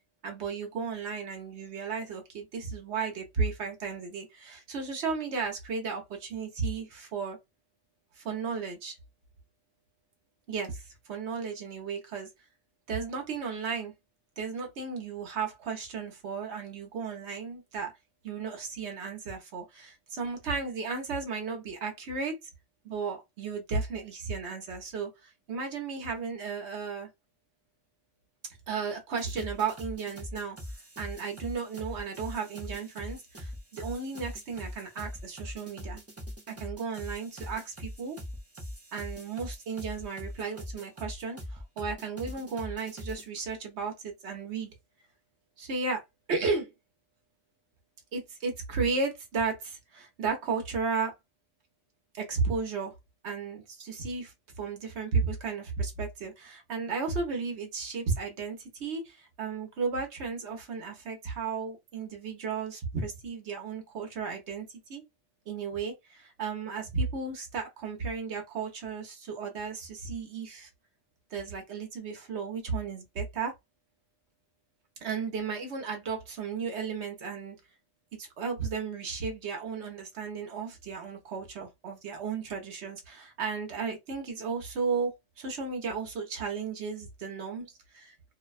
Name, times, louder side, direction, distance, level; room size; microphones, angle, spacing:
voice 1, 0.2-7.4 8.2-8.9 10.5-12.3 12.9-13.9 14.4-17.9 18.2-22.5 22.8-27.1 28.7-30.6 31.0-36.0 36.5-38.2 38.9-44.7 45.6-46.0 46.3-46.7 48.1-51.1 52.1-52.9 53.2-65.0 65.5-70.7 71.3-73.5 75.0-77.6 78.1-85.1 85.4-87.7 87.9-88.1, right 5 dB, 70° right, 1.1 m, -34 dB
sound 1, 29.2-43.2, equal, 15° right, 0.5 m, -42 dB
2.7 x 2.1 x 2.4 m
omnidirectional pair, 1.2 m